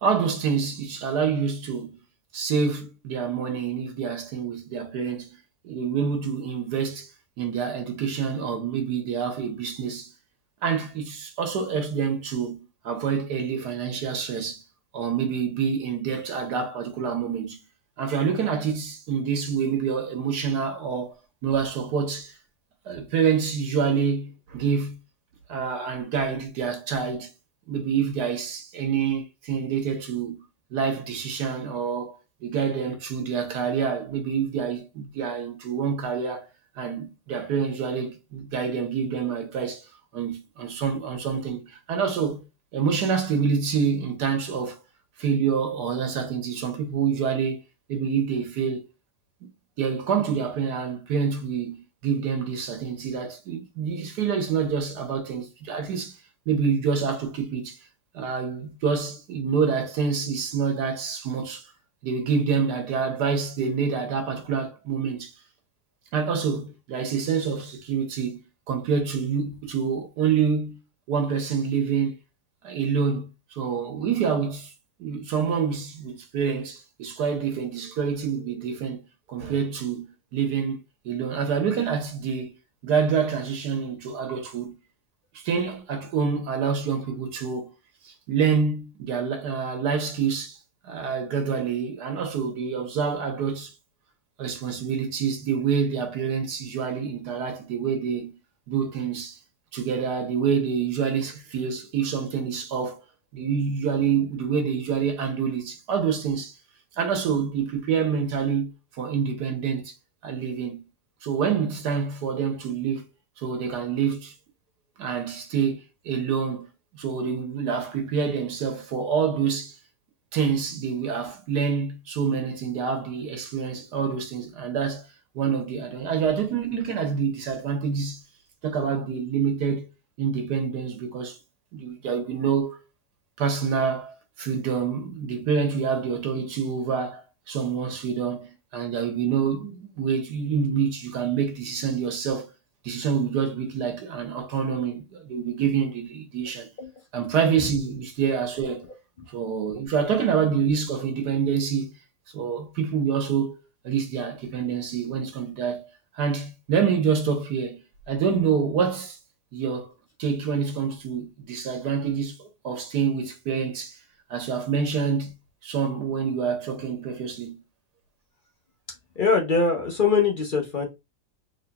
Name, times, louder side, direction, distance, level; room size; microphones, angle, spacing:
voice 1, 0.0-2.0 2.3-5.4 5.6-7.1 7.4-10.1 10.6-12.6 12.8-14.6 14.9-17.6 18.0-21.1 21.4-22.3 22.9-25.0 25.5-27.3 27.7-30.4 30.7-32.2 32.4-36.5 36.8-39.9 40.1-42.4 42.7-44.8 45.2-47.6 47.9-48.8 49.8-56.2 56.5-57.8 58.1-61.6 62.0-65.3 66.1-68.4 68.7-70.8 71.1-72.1 72.6-74.7 75.0-79.0 79.3-80.8 81.0-82.5 82.8-84.8 85.3-87.7 88.0-90.6 90.8-93.7 94.4-98.3 98.7-99.4 99.7-103.0 103.3-106.5 107.0-109.9 110.2-110.8 111.2-113.1 113.4-114.3 115.0-116.7 116.9-119.8 120.3-125.1 125.3-128.2 128.6-129.9 130.2-131.4 131.7-132.8 133.4-142.5 142.8-146.7 147.1-148.8 149.3-151.9 152.3-155.9 156.1-157.8 158.1-159.2 159.5-159.9 160.2-164.0 164.3-165.3 165.6-167.6, right 6 dB, 80° right, 1.4 m, -27 dB
voice 2, 169.2-170.9, left 4 dB, 45° left, 0.6 m, -22 dB
4.0 x 3.2 x 2.2 m
omnidirectional pair, 1.7 m